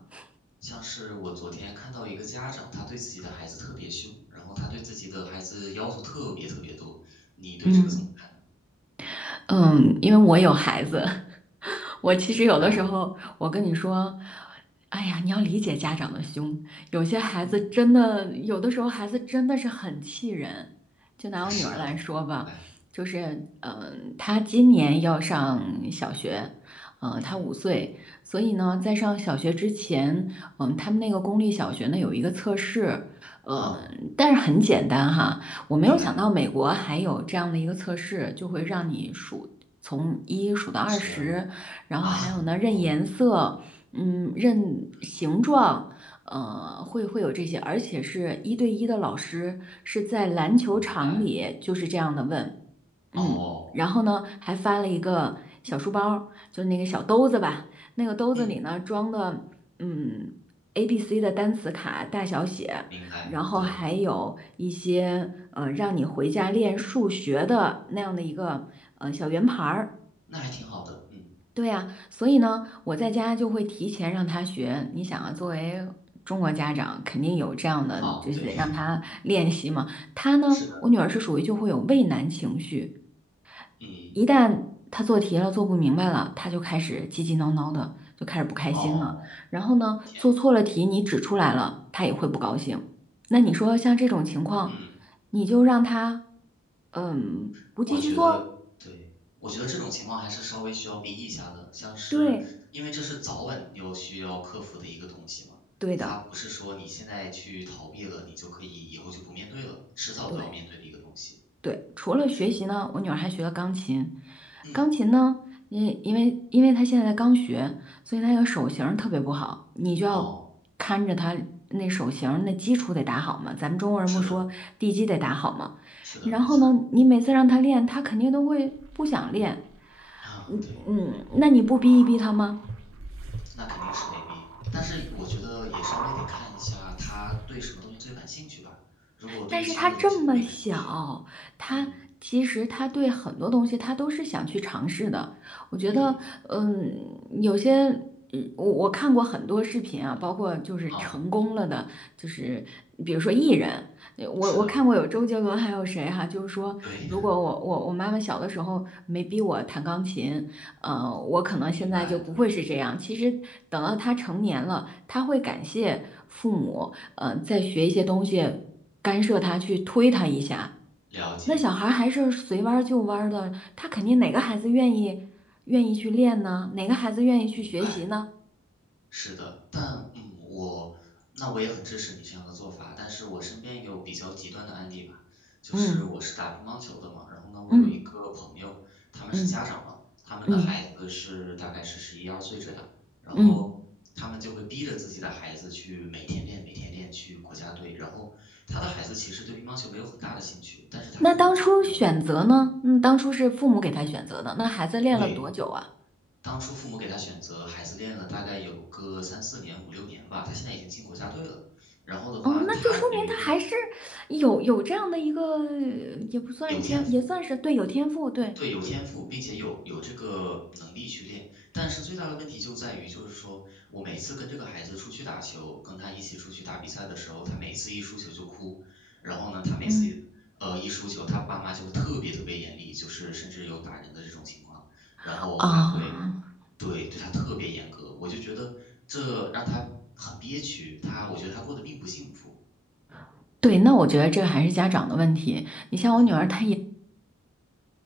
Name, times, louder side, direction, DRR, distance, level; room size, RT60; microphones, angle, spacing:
voice 1, 0.6-8.2 12.6-12.8 17.4-17.6 21.4-21.9 22.3-22.6 27.2-27.4 33.5-33.8 35.8-36.1 40.9-41.3 42.0-42.4 42.7-42.8 45.1-45.2 50.7-51.2 53.2-53.8 58.3-58.5 62.9-63.7 70.3-71.3 77.9-78.8 80.5-80.8 83.8-84.2 88.7-89.3 90.1-90.2 94.6-94.9 97.5-98.4 98.8-99.0 99.4-105.5 106.0-111.3 112.3-112.4 114.6-114.8 120.1-120.4 124.1-124.4 126.0-126.6 130.2-130.8 133.5-134.5 134.7-138.7 139.2-140.4 140.7-140.8 141.7-142.0 145.9-146.2 150.9-151.1 154.4-154.7 156.8-157.2 161.7-162.4 171.1-171.6 177.5-178.0 179.1-189.9 190.2-192.8 193.2-193.6 194.1-202.0 205.1-205.3 206.4-213.5 216.7-217.1 218.5-230.2 230.6-236.1 236.8-239.8 240.2-242.5 246.1-246.3, left 1 dB, 60° left, -6 dB, 3.2 m, -36 dB
voice 2, 7.6-8.0 9.0-11.2 11.6-14.6 14.9-20.7 21.2-22.4 22.9-33.7 34.2-39.4 39.8-52.5 53.1-53.4 53.7-55.3 55.6-59.4 59.8-60.3 60.8-62.8 63.3-65.3 65.6-68.6 69.0-69.9 71.6-75.9 76.3-82.9 83.5-83.7 84.2-84.6 84.9-87.9 88.2-89.1 89.5-92.8 93.3-94.7 95.3-96.2 96.9-97.5 97.8-98.4 102.1-102.4 105.8-106.1 110.3-110.4 111.6-115.4 115.7-120.2 120.8-121.4 121.7-129.6 130.0-132.6 139.3-141.9 142.2-148.0 148.3-156.8 157.1-166.0 166.3-168.6 169.0-170.7 171.5-175.1 175.7-178.2 185.7-186.0 187.7-187.9 189.3-189.5 190.5-190.7 193.3-193.6 201.2-205.9 212.4-218.6 229.9-230.0 235.2-236.3 243.1-243.3 243.6-246.7, equal, 5° right, 7 dB, 0.4 m, -24 dB
sound 1, 128.7-129.4 129.9-137.8 138.0-138.1, right 4 dB, 70° right, 0.6 m, -37 dB
11.0 x 5.7 x 3.3 m, 0.63 s
head